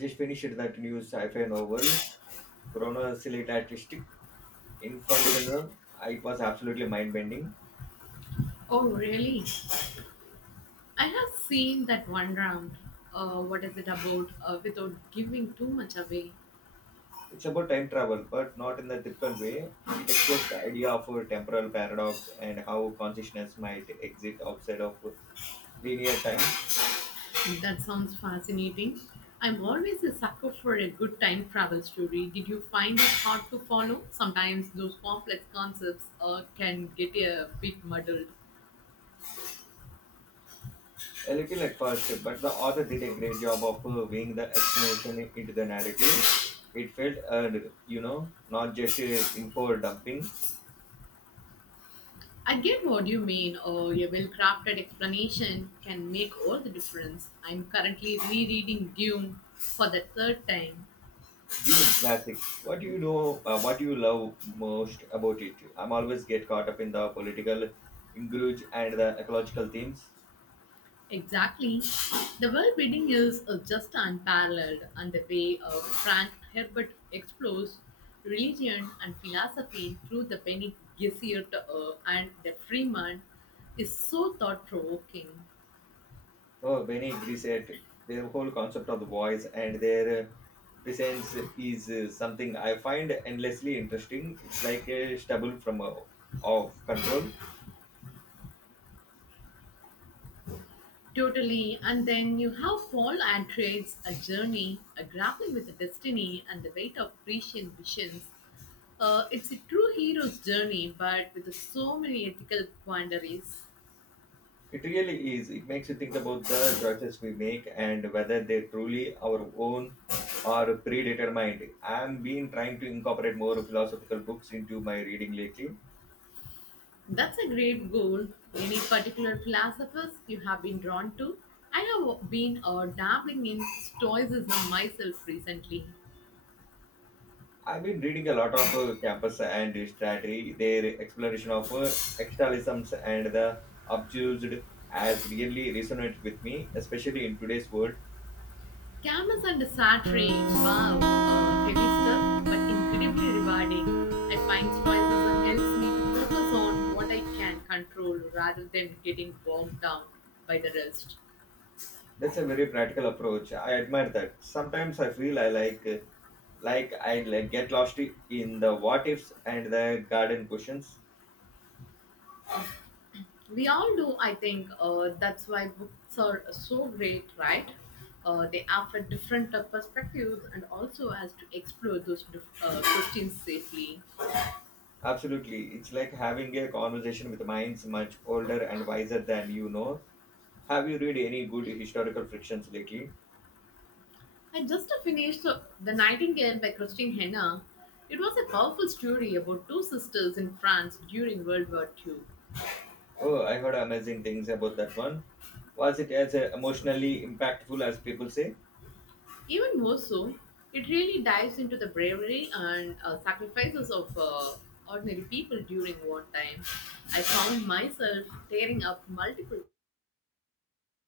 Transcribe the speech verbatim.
Just finished that new sci-fi novel, Chronocyclic Artistic Inferno. It was absolutely mind-bending. Oh, really? I have seen that one round. Uh, what is it about? Uh, without giving too much away. It's about time travel, but not in the typical way. It explores the idea of a temporal paradox and how consciousness might exist outside of linear time. That sounds fascinating. I'm always a sucker for a good time travel story. Did you find it hard to follow? Sometimes those complex concepts uh, can get a bit muddled. A little at first, but the author did a great job of uh, weighing the explanation into the narrative. It felt, uh, you know, not just uh, info dumping. I get what you mean. Uh, a well crafted explanation can make all the difference. I'm currently rereading Dune for the third time. Dune classic. What do you know? Uh, what do you love most about it? I'm always get caught up in the political ingrudge and the ecological themes. Exactly. The world building is uh, just unparalleled, and the way uh, Frank Herbert explores religion and philosophy through the Bene Gesserit uh, and the Freeman is so thought provoking. Oh, Benny Grissett, their whole concept of the voice and their uh, presence is uh, something I find endlessly interesting. It's like a stubble from uh, of control. Totally. And then you have Paul Atreides, a journey, a grappling with the destiny and the weight of prescient visions. Uh, it's a true hero's journey, but with so many ethical quandaries. It really is. It makes you think about the choices we make and whether they're truly our own or predetermined. I've been trying to incorporate more philosophical books into my reading lately. That's a great goal. Any particular philosophers you have been drawn to? I have been uh, dabbling in Stoicism myself recently. I've been reading a lot of uh, Campus and Strategy. Their exploration of uh, externalisms and the abused has really resonated with me, especially in today's world. Camus and Sartre, wow, uh, heavy stuff, but incredibly rewarding. I find Stoicism helps me to focus on what I can control rather than getting bogged down by the rest. That's a very practical approach. I admire that. Sometimes I feel I like uh, like I like get lost in the what ifs and the garden questions. We all do, I think. Uh, that's why books are so great, right? Uh, they offer different uh, perspectives and also has to explore those dif- uh, questions safely. Absolutely, it's like having a conversation with minds much older and wiser than you know. Have you read any good historical fictions lately? I just finished uh, The Nightingale by Christine Henna. It was a powerful story about two sisters in France during World War two. Oh, I heard amazing things about that one. Was it as uh, emotionally impactful as people say? Even more so, it really dives into the bravery and uh, sacrifices of uh, ordinary people during wartime. I found myself tearing up multiple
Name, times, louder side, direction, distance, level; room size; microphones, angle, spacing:
voice 1, 0.0-2.0 2.7-4.0 4.8-5.7 6.0-7.5 17.4-19.7 20.0-25.1 25.8-26.5 41.2-46.2 46.7-50.3 61.6-62.4 62.6-67.7 68.1-70.0 86.6-87.7 88.1-90.3 90.8-96.0 96.4-97.3 114.7-119.9 120.4-125.8 137.7-143.6 143.9-144.6 144.9-148.0 162.2-166.0 166.6-170.9 185.0-190.0 190.7-193.1 203.2-205.2 205.8-208.6, equal, 10° left, 1.0 m, -32 dB
voice 2, 1.8-2.1 5.1-5.5 8.4-9.9 11.0-12.7 13.1-16.3 19.2-19.4 19.9-20.9 25.4-25.6 26.0-29.0 29.4-35.9 36.2-38.2 39.4-39.5 41.2-41.3 41.9-42.2 42.5-42.7 43.1-43.6 44.5-45.1 46.0-46.6 48.9-49.3 52.5-57.2 57.4-59.3 59.8-60.8 61.5-62.1 62.4-62.6 62.9-63.0 63.5-63.7 71.1-76.3 76.5-76.9 77.4-77.7 78.2-80.7 81.0-83.2 83.8-85.2 87.1-87.3 91.0-91.5 94.5-94.8 96.9-97.5 100.5-100.6 101.2-108.2 109.0-109.4 109.7-111.2 111.7-113.4 116.1-116.9 120.1-120.5 127.1-128.3 128.5-131.3 131.7-135.9 138.6-138.9 141.6-142.1 145.0-145.3 149.0-152.2 152.5-153.9 154.3-160.0 160.5-160.9 162.3-162.4 172.5-172.8 173.1-173.2 173.5-175.9 176.2-177.7 178.2-181.3 181.8-182.2 182.6-184.6 194.5-197.6 198.1-202.2 202.6-202.8 203.2-203.3 209.5-210.4 210.7-214.6 214.9-219.6, left 5 dB, 75° left, 0.5 m, -30 dB
sound 1, 141.4-157.6, right 1 dB, 35° right, 1.2 m, -46 dB
sound 2, 150.0-157.6, right 2 dB, 90° right, 0.5 m, -26 dB
3.8 x 2.2 x 2.6 m
head